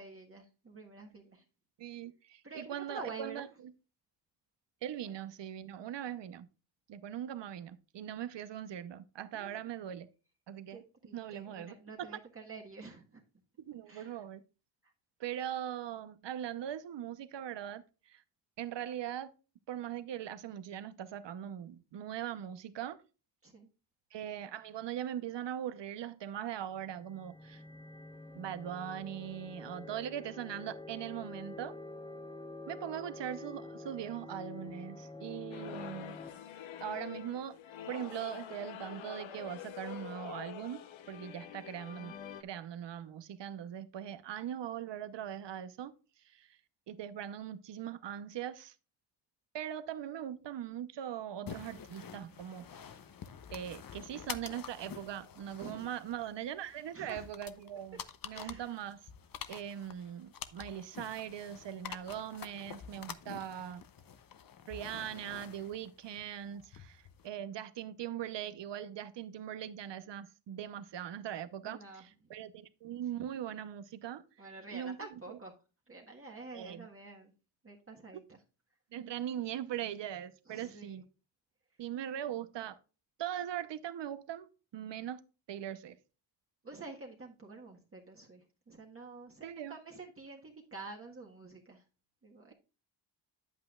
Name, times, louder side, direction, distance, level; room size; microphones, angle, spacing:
voice 1, 0.0-1.4 2.4-3.5 9.3-9.6 10.7-13.2 13.9-14.2 14.8-14.9 23.4-23.7 55.6-55.9 56.9-57.3 58.3-58.7 71.6-72.1 74.4-75.5 75.9-77.3 77.6-78.4 80.4-81.0 86.6-91.8 92.2-92.5, right 3 dB, 30° right, 1.5 m, -48 dB
voice 2, 1.8-3.5 4.8-6.5 6.9-10.1 10.5-10.8 11.1-12.2 13.7-14.4 15.2-18.2 18.6-19.3 19.7-23.0 24.1-27.6 28.3-31.7 32.7-36.2 36.8-37.6 37.9-42.1 42.4-45.9 46.2-46.5 46.9-48.7 49.5-52.7 53.5-58.0 58.2-59.0 59.5-63.8 64.7-74.3 74.7-75.0 76.5-76.8 78.9-81.0 81.8-82.8 83.2-85.2 85.5-86.0 89.4-89.8, right 10 dB, 65° right, 0.9 m, -41 dB
sound 1, 26.7-36.3, left 2 dB, 10° left, 0.9 m, -47 dB
sound 2, 35.5-42.4, left 10 dB, 75° left, 1.0 m, -46 dB
sound 3, 51.5-67.3, left 8 dB, 45° left, 0.8 m, -48 dB
9.8 x 8.4 x 2.4 m
cardioid pair, 120°, 47 cm